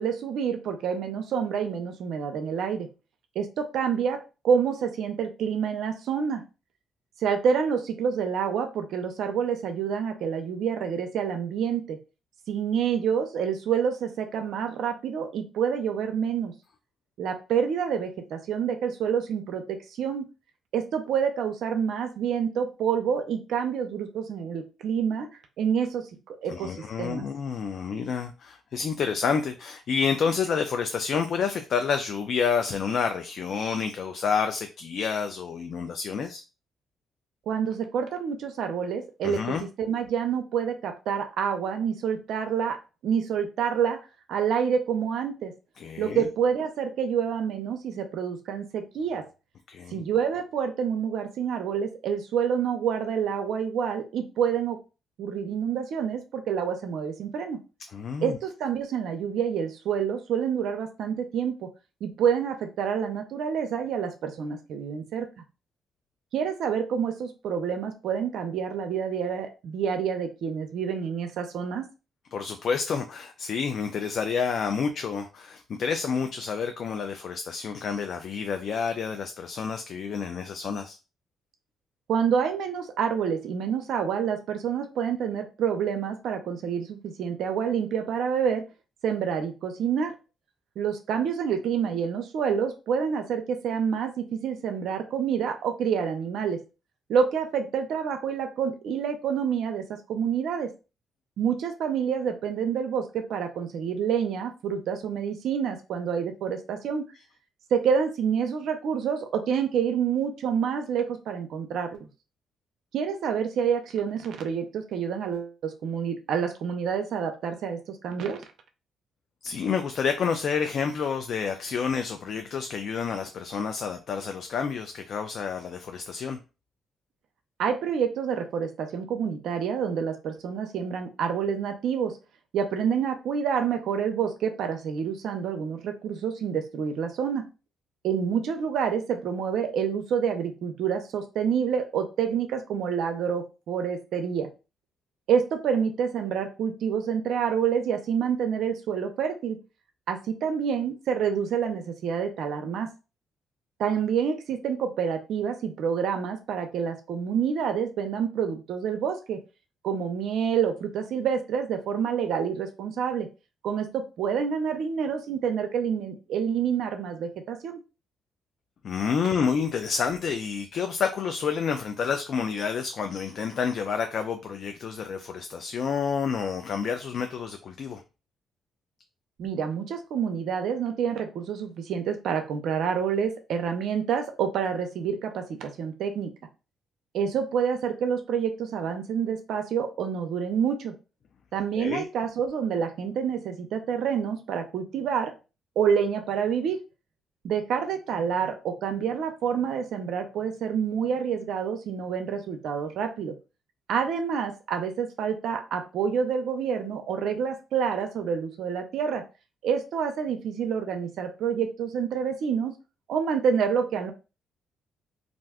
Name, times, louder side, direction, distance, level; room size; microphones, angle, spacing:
voice 1, 0.0-2.9 3.4-6.4 7.2-12.0 12.5-16.5 17.2-20.3 20.7-25.3 25.6-27.3 37.5-42.8 43.0-44.0 44.3-45.5 46.0-49.2 49.9-54.8 55.2-57.6 58.2-61.7 62.0-65.3 66.3-71.9 82.1-88.6 89.0-90.1 90.8-96.6 97.1-100.7 101.4-107.1 107.7-112.1 112.9-118.4 127.6-132.2 132.5-137.5 138.0-144.5 145.3-149.6 150.1-152.9 153.8-159.4 159.8-163.3 163.6-167.8 179.4-186.3 187.1-190.9 191.5-195.3 195.8-196.8 197.4-203.3 203.9-209.2 209.6-212.8 213.1-214.1, right 7 dB, 75° right, 0.5 m, -28 dB
voice 2, 26.5-36.4 39.2-39.6 45.8-46.3 49.7-50.0 57.9-58.4 72.3-81.0 119.4-126.4 168.8-178.0 191.8-192.0, left 6 dB, 60° left, 0.3 m, -29 dB
2.5 x 2.2 x 3.5 m
cardioid pair, 90°, 0 cm